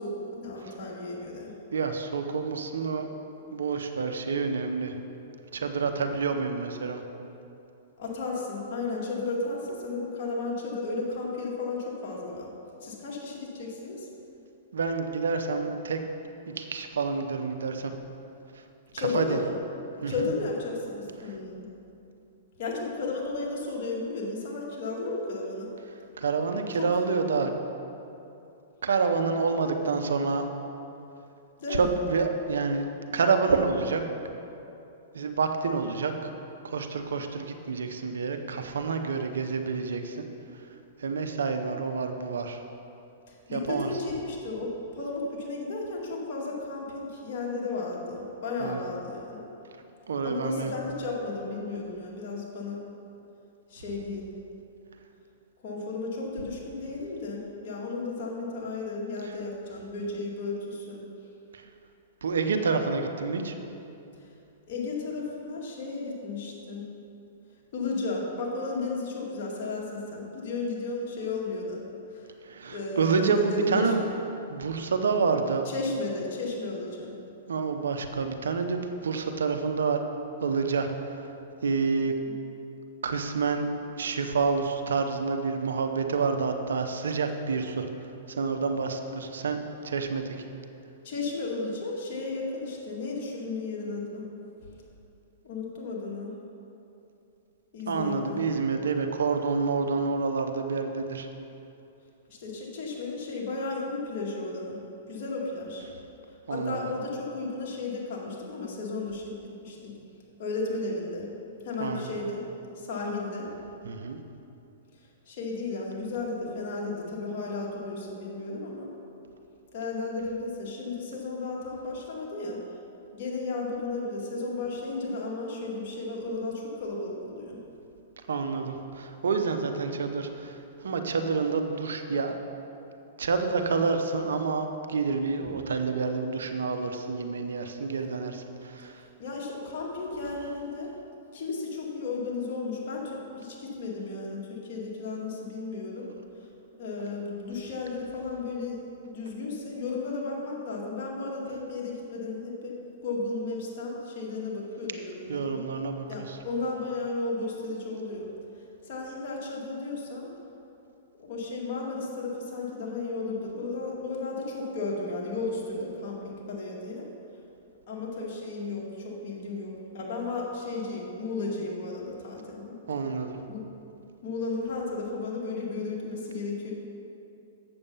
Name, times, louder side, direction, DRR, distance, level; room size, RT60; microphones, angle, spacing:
voice 1, 0.0-1.5 8.0-12.5 12.8-14.1 18.9-19.5 20.1-21.7 22.6-25.7 31.6-31.9 43.3-49.5 50.2-52.8 53.7-54.3 55.6-61.0 64.2-64.3 64.7-66.8 67.7-71.8 72.1-72.3 72.7-74.1 75.6-77.1 88.8-89.1 91.0-94.3 95.4-96.3 97.7-98.4 102.3-104.8 105.1-105.9 106.3-109.9 110.4-111.3 111.6-112.4 112.8-113.5 115.3-118.9 119.7-122.6 123.1-127.6 139.2-140.9 141.3-146.1 146.8-152.7 153.0-155.6 156.1-158.2 158.8-160.3 161.2-167.1 167.9-172.7 173.5-173.7 174.2-176.7, left 3 dB, 50° left, -3 dB, 2.2 m, -34 dB
voice 2, 1.7-3.1 3.5-4.9 5.5-7.0 14.7-16.0 16.5-17.9 19.0-19.4 20.0-20.3 26.2-27.5 28.8-30.4 31.7-32.9 33.1-34.0 35.1-36.3 36.6-40.2 41.0-42.6 43.5-43.9 48.6-48.8 50.1-50.7 61.5-61.6 62.2-63.6 72.4-74.0 74.5-75.7 77.5-80.0 80.4-81.2 81.6-82.1 83.0-83.7 84.0-87.9 88.3-89.6 89.8-90.4 97.9-101.3 106.5-106.8 111.8-112.1 113.8-114.2 128.3-132.3 133.2-139.1 155.3-156.4 172.9-173.4, right 4 dB, 80° right, 6 dB, 0.8 m, -28 dB
7.7 x 6.9 x 5.5 m, 2.8 s
hypercardioid pair, 120°, 0 cm